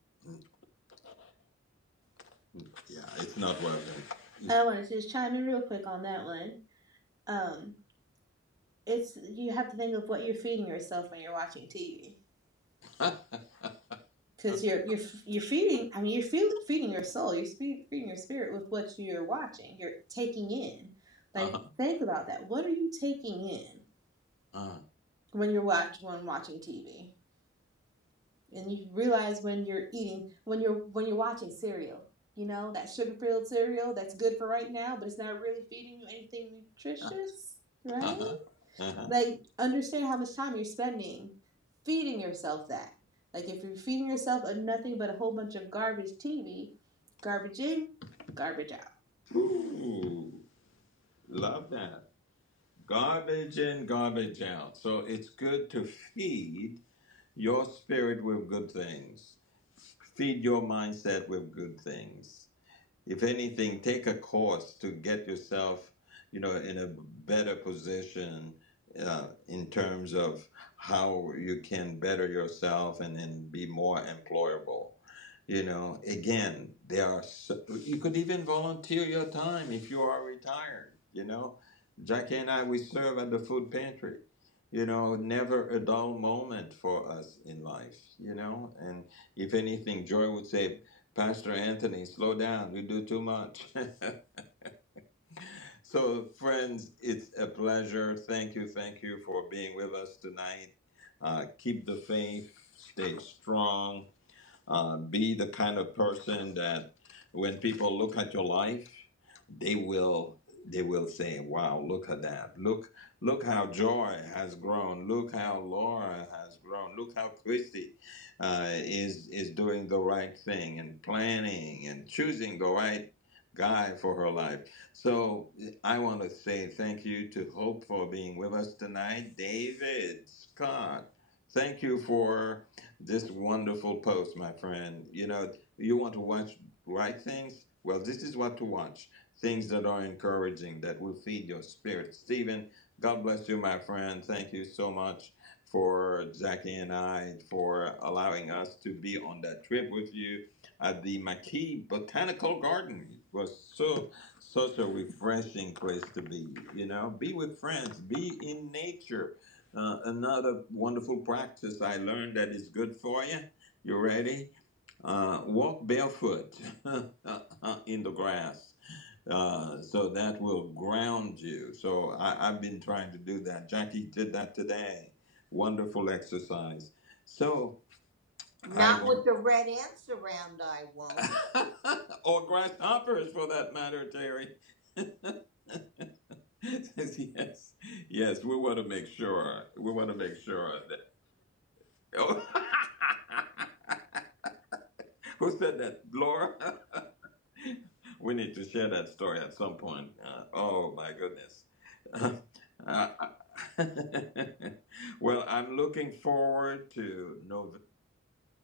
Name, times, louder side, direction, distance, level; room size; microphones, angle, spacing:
voice 1, 2.5-4.5 12.8-14.0 21.3-21.6 24.5-24.8 37.0-37.1 38.0-38.4 38.8-39.1 49.3-50.4 51.3-52.0 52.9-56.7 57.4-59.3 59.8-62.4 63.1-68.5 68.9-80.9 81.1-81.5 82.0-84.2 84.7-90.8 91.2-94.2 95.3-100.7 101.0-102.5 102.8-104.0 104.4-123.0 123.5-131.0 131.5-136.5 136.9-137.6 137.8-142.6 143.0-150.4 150.8-159.3 159.7-163.4 163.8-164.5 165.0-175.1 175.5-176.9 177.3-177.7 178.7-179.2 181.1-184.5 185.0-185.4 185.7-186.1 186.6-187.5 187.8-190.8 192.1-194.5 195.2-197.0 197.6-197.8 198.0-202.4 202.8-207.8, left 2 dB, 85° left, 2.4 m, -33 dB
voice 2, 4.5-6.6 7.3-7.7 8.9-12.1 14.4-20.9 21.3-21.5 21.8-23.8 25.3-27.1 28.5-32.0 32.4-37.3 37.8-38.4 38.7-41.3 41.9-42.9 43.3-46.7 47.2-47.9 48.4-48.8, right 1 dB, 20° right, 4.0 m, -33 dB
voice 3, 178.6-181.3, right 2 dB, 65° right, 2.7 m, -29 dB
22.0 x 7.4 x 3.3 m
head